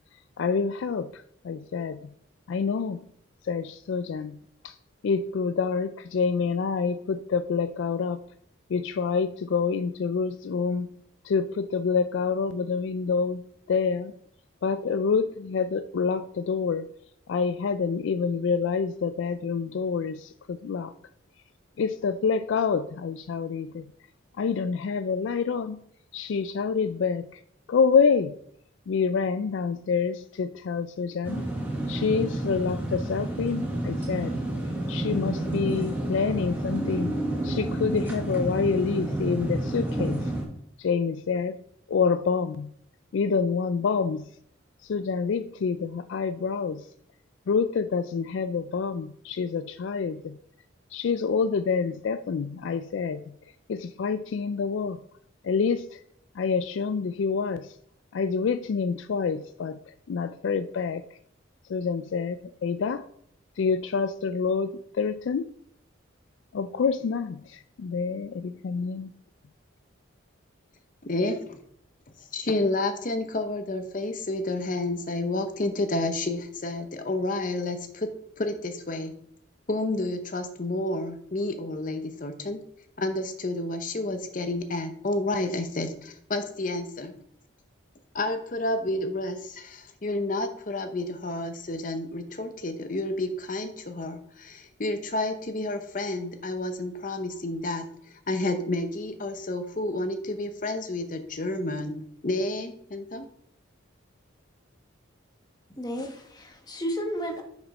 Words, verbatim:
I will help, I said. I know, said Susan. It grew dark. Jamie and I put the blackout up. We tried to go into Ruth's room to put the blackout over the window there, but Ruth had locked the door. I hadn't even realized the bedroom doors could lock. It's the blackout, I shouted. I don't have a light on, she shouted back. Go away. We ran downstairs to tell Susan. She's locked herself in, I said. She must be planning something. She could have a wireless in the suitcase, Jamie said, or a bomb. We don't want bombs. Susan lifted her eyebrows. Ruth doesn't have a bomb. She's a child. She's older than Stephen, I said. He's fighting in the war. At least I assumed he was. I'd written him twice, but not heard back. Susan said, Ada, do you trust Lord Thurton? Of course not. 네, 에리카님. 네. She laughed and covered her face with her hands. I walked into that. She said, all right, let's put, put it this way. Whom do you trust more, me or Lady Thornton? Understood what she was getting at. All right, I said. What's the answer? I'll put up with Ruth. You'll not put up with her, Susan retorted. You'll be kind to her. You'll try to be her friend. I wasn't promising that. I had Maggie also who wanted to be friends with a German. 네, 현서? 네. Susan went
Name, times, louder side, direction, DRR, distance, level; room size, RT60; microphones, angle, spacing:
voice 1, 0.4-2.1 2.5-3.0 3.4-4.4 4.6-4.8 5.0-8.2 8.7-10.9 11.2-14.1 14.6-16.9 17.3-20.9 21.8-23.9 24.4-25.8 26.1-27.4 27.7-28.3 28.9-31.5 31.9-34.3 34.9-37.1 37.4-40.3 40.8-41.6 41.9-42.7 43.1-44.3 44.8-46.9 47.5-50.4 50.9-53.3 53.7-55.0 55.4-56.0 56.3-57.8 58.1-61.0 61.7-63.0 63.6-65.5 66.5-69.1, left 5 dB, 65° left, 11 dB, 0.3 m, -27 dB
sound 1, 31.2-40.4, right 1 dB, 10° right, 1.4 m, -30 dB
voice 2, 71.0-71.6 72.3-78.1 78.4-79.1 79.7-82.6 83.0-87.1 88.1-97.8 98.3-103.3, left 2 dB, 40° left, 8 dB, 0.7 m, -30 dB
voice 3, 105.7-107.4, equal, 20° left, 3 dB, 1.1 m, -32 dB
6.3 x 5.1 x 5.3 m, 0.67 s
head